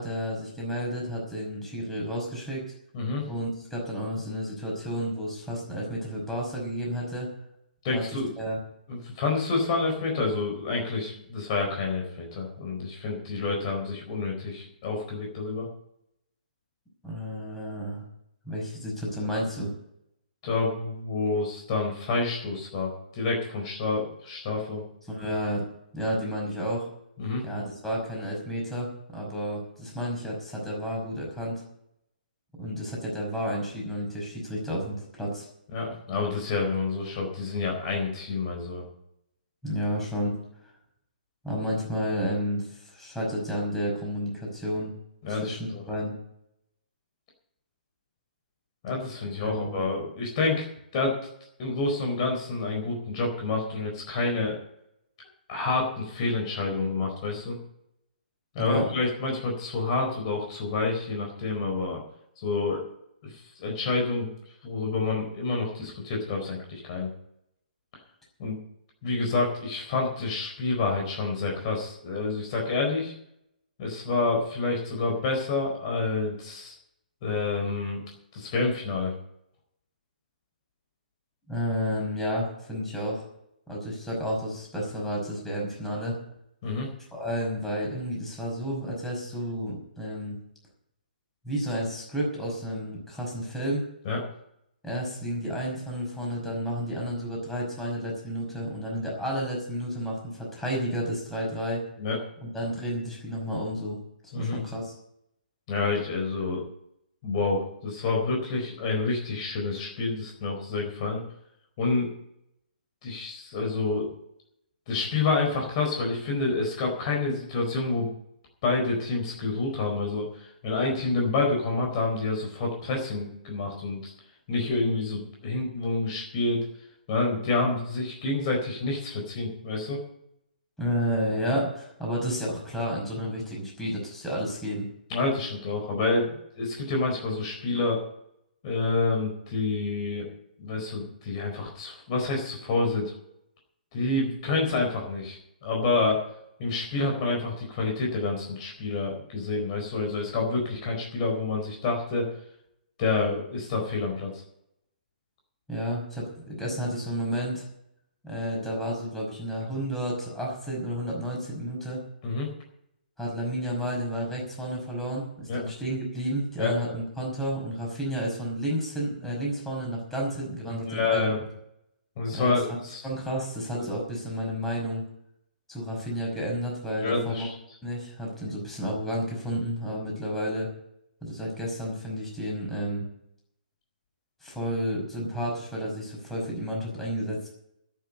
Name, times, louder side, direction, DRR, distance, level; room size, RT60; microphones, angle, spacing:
voice 1, 0.0-2.7 3.3-7.3 7.9-8.0 8.4-8.6 17.0-18.1 18.5-19.7 25.1-25.6 25.9-26.9 27.4-31.6 32.6-35.5 39.6-40.4 41.4-44.9 45.3-46.2 49.4-49.8 58.6-58.9 81.5-83.3 83.7-86.1 87.1-90.4 91.4-93.8 94.8-101.8 102.4-104.0 104.2-104.9 130.8-134.9 155.7-157.7 158.2-162.0 163.2-171.3 172.3-172.6 173.0-175.0 175.7-177.5 177.8-180.7 181.2-183.0 184.4-187.5, equal, 5° left, -2 dB, 5.5 m, -31 dB
voice 2, 2.9-3.2 7.8-8.3 8.9-15.7 20.4-24.8 27.2-27.4 35.7-38.9 45.2-45.8 48.8-50.6 50.9-51.2 51.6-54.6 55.5-57.6 58.5-62.0 62.4-62.8 63.2-64.3 64.6-67.1 68.4-68.6 69.0-73.1 73.8-76.7 77.2-78.0 78.3-79.2 86.6-86.9 94.0-94.2 102.0-102.2 104.3-104.6 105.7-106.6 107.2-111.2 111.8-112.1 113.0-114.1 114.9-118.1 118.6-124.1 124.5-126.6 127.1-130.0 135.1-138.0 138.6-140.3 140.6-143.1 143.9-146.2 146.6-152.3 153.0-154.4 162.2-162.5 165.5-165.6 166.6-166.9 170.6-171.4 172.2-173.0 173.8-173.9 177.0-177.5, left 3 dB, 40° left, 1 dB, 4.4 m, -28 dB
10.0 x 9.4 x 9.8 m, 0.76 s
figure-of-eight pair, 135°, 5 cm